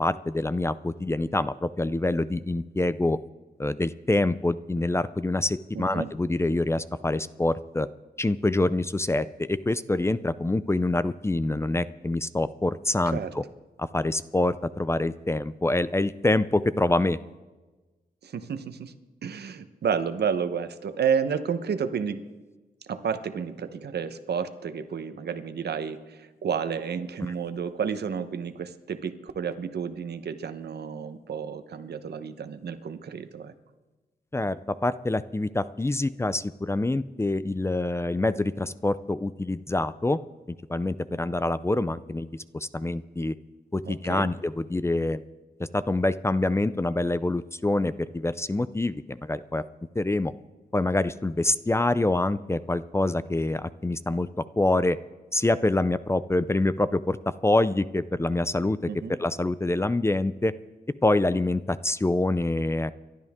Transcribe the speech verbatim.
parte della mia quotidianità, ma proprio a livello di impiego eh, del tempo nell'arco di una settimana, devo dire io riesco a fare sport cinque giorni su sette e questo rientra comunque in una routine, non è che mi sto forzando certo. a fare sport, a trovare il tempo, è, è il tempo che trova me. Bello, bello questo. E nel concreto quindi, a parte quindi praticare sport, che poi magari mi dirai quale e in che modo, quali sono quindi queste piccole abitudini che ti hanno un po' cambiato la vita nel, nel concreto, ecco. Certo, a parte l'attività fisica, sicuramente il, il mezzo di trasporto utilizzato, principalmente per andare a lavoro, ma anche negli spostamenti Ok, quotidiani, devo dire, c'è stato un bel cambiamento, una bella evoluzione per diversi motivi, che magari poi affronteremo. Poi magari sul vestiario anche è qualcosa che, a- che mi sta molto a cuore, sia per la mia proprio- per il mio proprio portafogli, che per la mia salute, che per la mhm, salute dell'ambiente, e poi l'alimentazione, ecco.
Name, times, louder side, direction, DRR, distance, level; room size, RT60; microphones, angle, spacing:
voice 1, 0.0-3.2 3.6-7.9 8.2-13.4 13.8-17.2 34.3-40.2 40.5-43.4 43.7-45.2 45.7-49.6 50.0-50.3 50.7-55.0 55.3-57.2 57.4-58.9 59.2-60.5 61.0-62.9, left 2 dB, 15° left, 15 dB, 0.5 m, -26 dB
voice 2, 5.7-6.1 13.1-13.3 18.2-18.9 19.2-22.2 22.9-33.5 43.8-44.3 58.9-59.2, right 7 dB, 85° right, 10 dB, 1.1 m, -31 dB
29.5 x 12.5 x 3.7 m, 1.2 s
wide cardioid pair, 90°, 17 cm